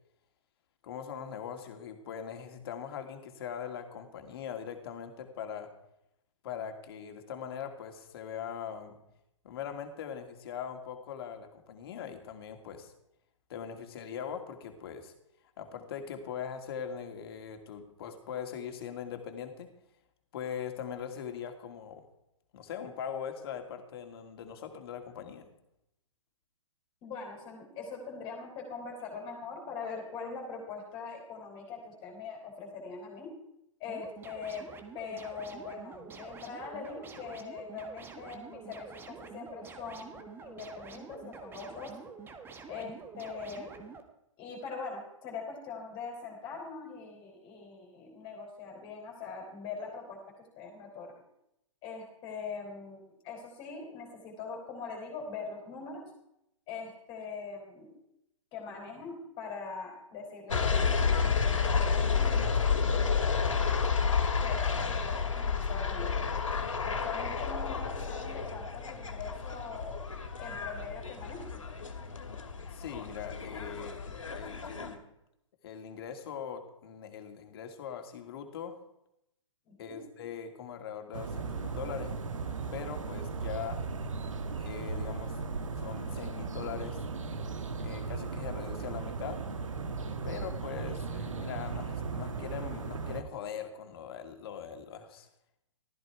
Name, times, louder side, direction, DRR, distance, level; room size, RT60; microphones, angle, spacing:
voice 1, 0.8-5.7 6.4-9.0 9.4-12.9 13.5-15.1 15.6-19.7 20.3-22.0 22.5-25.4 72.7-74.0 74.3-75.0 75.6-78.8 79.8-82.1 82.7-83.8 84.6-85.3 85.8-87.0 87.8-89.4 90.2-95.3, left 8 dB, 45° left, 5 dB, 2.5 m, -41 dB
voice 2, 27.0-33.3 33.8-34.7 34.9-41.9 42.7-43.9 44.4-51.1 51.8-56.0 56.7-58.0 58.5-63.9 64.4-66.3 66.8-70.0 70.4-71.6 79.7-80.0, left 4 dB, 25° left, 1 dB, 3.7 m, -42 dB
sound 1, 33.9-44.0, right 5 dB, 10° right, 1.6 m, -47 dB
sound 2, 60.5-74.9, left 5 dB, 70° left, 2.5 m, -31 dB
sound 3, 81.1-93.2, right 4 dB, 70° right, 1.6 m, -37 dB
16.0 x 13.5 x 4.7 m, 0.83 s
figure-of-eight pair, 125°, 17 cm